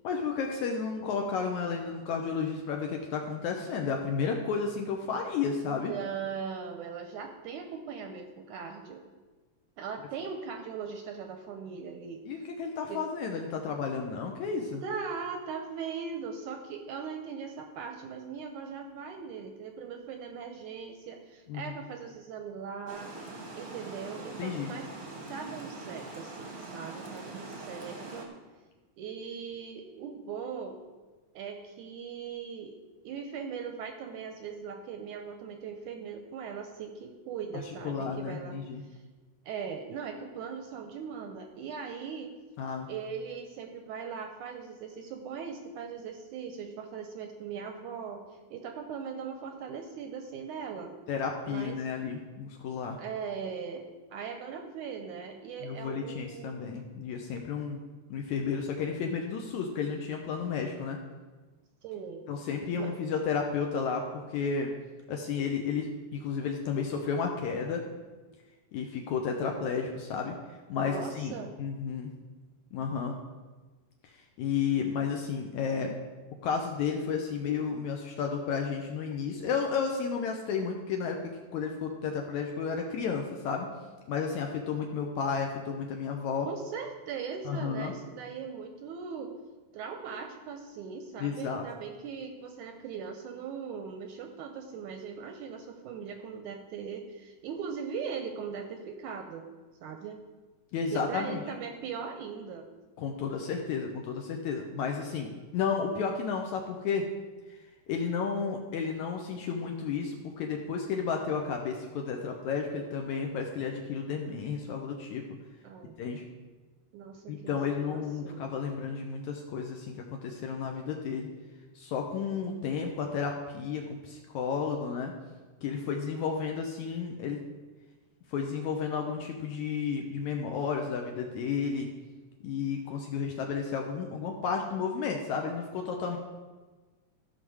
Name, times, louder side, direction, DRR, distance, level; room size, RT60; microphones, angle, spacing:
voice 1, 0.0-5.9 12.3-14.8 21.5-21.6 24.4-24.7 37.9-38.8 42.6-42.9 51.1-53.0 55.6-57.8 58.1-61.0 62.3-64.7 65.1-67.8 68.7-70.4 70.7-71.3 71.6-72.1 72.7-73.2 74.4-76.0 76.4-83.7 84.1-86.5 87.5-87.9 91.2-91.6 100.7-101.4 103.0-107.1 107.5-107.6 107.9-115.2 116.0-116.2 117.3-121.3 121.8-125.1 125.6-127.4 128.3-131.9 132.4-136.2, left 6 dB, 75° left, 2 dB, 1.8 m, -32 dB
voice 2, 5.7-9.0 9.8-12.4 12.9-13.0 14.8-23.1 23.5-24.9 25.3-28.3 29.0-30.8 31.4-32.8 33.0-38.6 38.9-39.0 39.5-42.3 42.9-48.3 48.5-51.0 51.5-51.9 53.0-53.8 54.1-56.6 61.8-62.2 62.7-63.0 70.8-71.6 86.5-89.4 89.7-99.4 99.8-100.2 100.9-102.6 115.6-116.0 116.9-117.6 117.9-118.5, right 6 dB, 75° right, 5 dB, 1.9 m, -39 dB
Water, 22.9-28.3, right 2 dB, 50° right, 1.1 m, -43 dB
14.5 x 5.8 x 4.8 m, 1.3 s
omnidirectional pair, 4.0 m